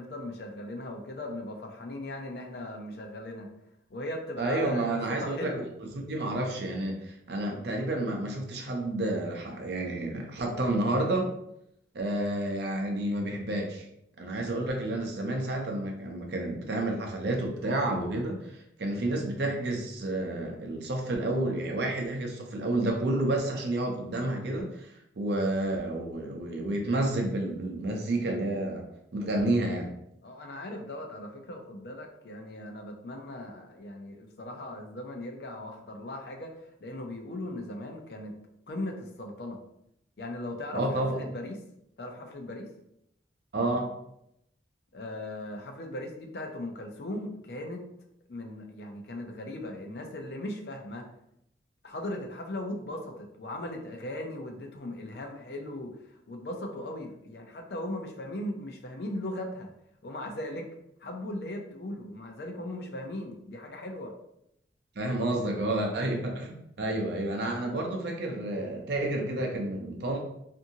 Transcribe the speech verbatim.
بنفضل مشغلينها وكده بنبقى فرحانين يعني ان احنا مشغلينها، وهي ايوه، بتبقى ما انا عايز اقول لك حاجات. الكورسات دي ما اعرفش يعني. انا تقريبا ما ما شفتش حد ح- يعني حتى النهارده آه يعني ما بيحبهاش. انا عايز اقول لك اللي انا زمان ساعه لما لما كانت بتعمل حفلات وبتاع وكده، كان في ناس بتحجز آه الصف الاول، يعني واحد يحجز الصف الاول ده كله بس عشان يقعد قدامها كده و... و... و- ويتمزج بال... بالمزيكا اللي هي بتغنيها يعني. اه انا عارف دوت على فكرة، وخد بالك يعني انا بتمنى يعني بصراحة الزمن يرجع واحضر لها حاجة، لانه بيقولوا ان زمان كانت قمة السلطنة. يعني لو تعرف اه حفلة طبعا. باريس، تعرف حفلة باريس؟ اه آه حفلة باريس دي بتاعت ام كلثوم كانت من يعني كانت غريبة، الناس اللي مش فاهمة حضرت الحفلة واتبسطت وعملت أغاني واديتهم إلهام حلو واتبسطوا قوي، يعني حتى هم مش فاهمين مش فاهمين لغتها، ومع ذلك حبوا اللي هي بتقوله، ومع ذلك هم مش فاهمين، دي حاجة حلوة. فاهم قصدك، اه ايوه. ايوه ايوه، انا انا برضو فاكر آه، تاجر كده كان من طنطا.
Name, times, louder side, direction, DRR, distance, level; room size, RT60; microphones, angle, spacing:
voice 1, 0.0-3.5 3.9-5.6 30.2-38.4 38.7-39.6 40.2-41.6 42.0-42.7 44.9-47.8 48.3-51.1 51.8-59.7 60.0-60.7 61.0-64.1, left 1 dB, 60° left, 2 dB, 0.5 m, -38 dB
voice 2, 4.4-5.6 5.9-11.3 11.9-13.9 14.2-28.9 29.1-29.9 40.7-41.2 43.5-43.9 65.0-70.2, right 1 dB, 65° right, 2 dB, 0.5 m, -30 dB
2.6 x 2.6 x 2.7 m, 0.78 s
head